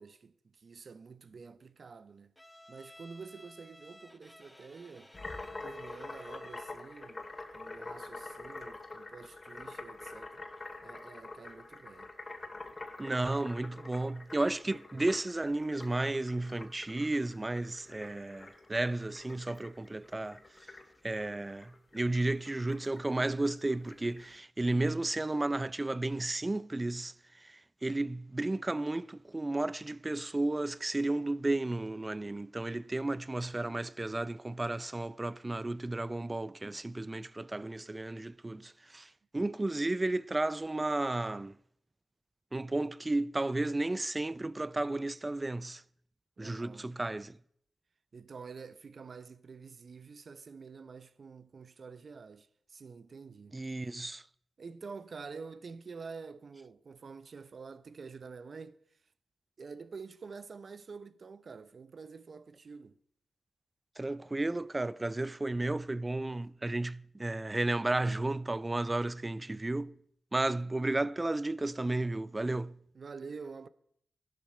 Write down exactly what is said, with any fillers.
Acho que, que isso é muito bem aplicado, né? Mas quando você consegue ver um pouco da estratégia, terminando a obra assim, com raciocínio, com plot twist, etcétera, é, é, cai muito bem. Não, muito bom. Eu acho que desses animes mais infantis, mais é, leves assim, só pra eu completar, é, eu diria que Jujutsu é o que eu mais gostei, porque ele mesmo sendo uma narrativa bem simples, ele brinca muito com morte de pessoas que seriam do bem no, no anime. Então ele tem uma atmosfera mais pesada em comparação ao próprio Naruto e Dragon Ball, que é simplesmente o protagonista ganhando de tudo. Inclusive ele traz uma, um ponto que talvez nem sempre o protagonista vença. Jujutsu Aham. Kaisen. Então ele fica mais imprevisível e se assemelha mais com, com histórias reais. Sim, entendi. Isso. Então, cara, eu tenho que ir lá, é, como, conforme tinha falado, ter que ajudar minha mãe. E aí depois a gente conversa mais sobre então, cara. Foi um prazer falar contigo. Tranquilo, cara. O prazer foi meu. Foi bom a gente é, relembrar junto algumas obras que a gente viu. Mas obrigado pelas dicas também, viu? Valeu. Valeu, um abraço.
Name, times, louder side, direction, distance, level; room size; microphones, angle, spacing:
voice 1, 0.0-2.3 2.7-5.1 5.6-7.3 7.5-10.5 10.8-12.1 46.4-46.9 48.1-54.0 54.6-59.0 59.6-63.0 72.9-73.7, right 5 dB, 55° right, 0.7 m, -48 dB
Bowed string instrument, 2.4-6.9, left 1 dB, 10° left, 0.9 m, -56 dB
sound 1, 5.1-24.3, left 2 dB, 35° left, 2.4 m, -47 dB
voice 2, 13.0-20.4 21.0-41.5 42.5-45.8 46.4-47.4 53.5-54.2 64.0-69.9 70.3-72.8, right 2 dB, 25° right, 0.5 m, -33 dB
14.5 x 11.5 x 5.5 m
supercardioid pair, 50°, 0 cm